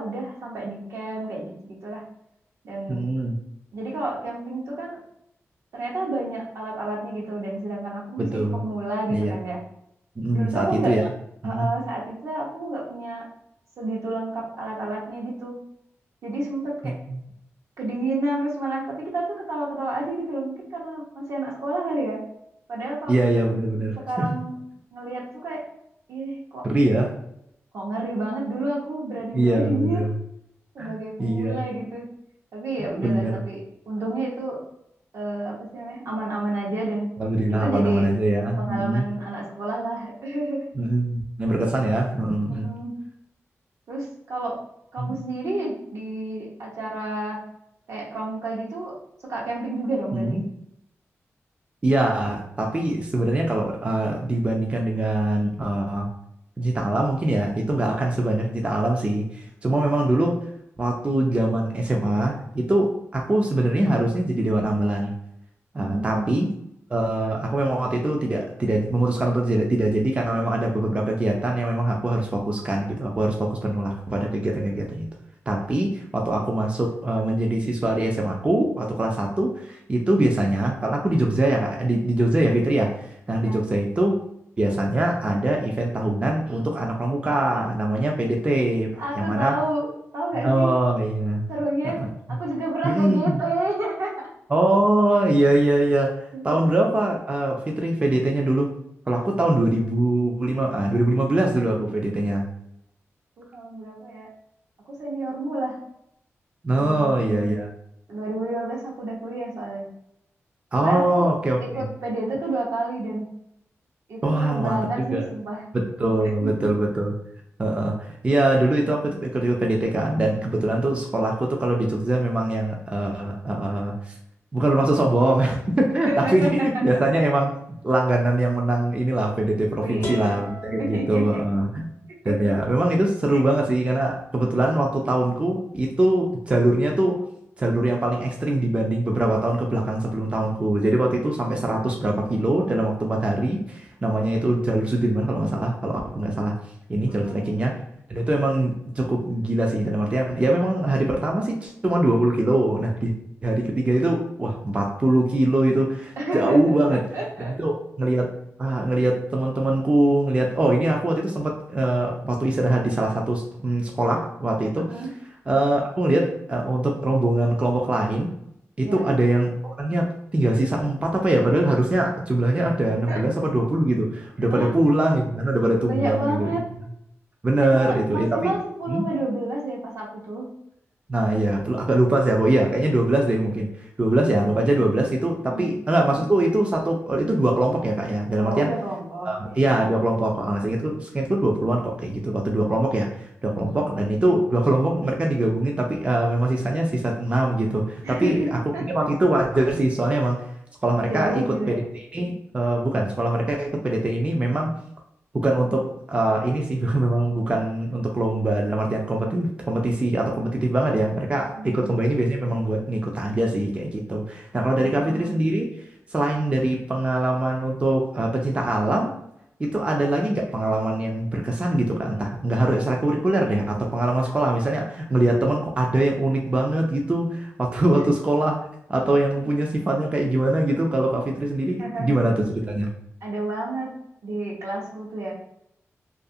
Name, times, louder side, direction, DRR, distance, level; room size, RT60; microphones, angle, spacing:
voice 1, 0.0-2.0 2.6-3.0 3.7-5.0 5.7-9.6 10.3-10.9 11.4-13.2 13.8-15.6 16.2-16.9 17.8-22.2 22.7-23.1 24.0-24.5 24.9-25.6 26.1-26.6 27.7-30.0 30.7-32.1 32.5-33.6 33.9-34.6 35.1-37.1 37.5-38.1 38.6-40.6 42.5-42.9 43.9-44.6 44.9-47.4 47.9-48.9 49.3-50.4 65.7-66.3 83.3-83.6 89.0-90.7 91.5-92.0 92.3-94.3 96.3-96.4 103.4-104.3 104.9-105.8 106.7-107.5 108.1-109.9 110.8-111.3 111.7-113.2 114.1-115.6 116.4-116.5 126.1-127.0 129.8-130.4 130.7-131.4 132.2-132.5 147.0-147.7 156.2-157.5 164.9-165.1 168.8-169.0 172.5-172.6 173.1-173.2 174.5-174.7 175.8-176.6 177.6-180.5 185.4-185.7 188.4-189.7 193.6-193.9 198.0-198.5 198.7-198.8 201.1-201.8 211.5-212.0 214.7-215.3 227.9-228.0 229.4-229.5 231.8-232.2 233.2-233.9 234.2-235.3, right 2 dB, 75° right, -3 dB, 0.8 m, -30 dB
voice 2, 2.9-3.4 8.2-8.6 9.1-9.4 10.2-11.1 11.4-11.7 16.8-17.2 23.1-24.2 26.6-27.2 29.3-30.1 30.8-30.9 31.2-31.6 33.0-33.4 37.2-39.1 40.8-42.7 45.0-45.2 50.1-50.4 51.8-56.1 56.6-60.4 60.8-65.1 65.7-66.5 66.9-75.1 75.5-84.2 84.6-89.6 90.4-91.5 91.8-92.1 92.8-93.4 94.5-98.8 99.1-102.5 106.6-107.7 110.7-111.8 114.2-114.8 115.1-115.3 115.7-117.1 117.6-124.1 124.5-127.5 127.8-131.9 132.2-137.2 137.6-146.5 146.9-147.8 148.1-153.1 153.4-157.0 157.6-164.9 165.5-168.3 168.8-176.5 177.4-178.5 178.9-179.0 181.1-183.7 184.0-188.8 189.3-198.6 198.9-200.5 200.8-201.8 202.1-204.7 205.3-205.8 206.1-215.7 216.1-219.1 219.6-228.6 228.9-232.9, right 1 dB, 25° right, 0 dB, 0.4 m, -23 dB
sound 1, 130.0-131.9, left 2 dB, 60° left, 0.7 m, -37 dB
2.4 x 2.4 x 2.6 m, 0.76 s
wide cardioid pair, 125°, 5 cm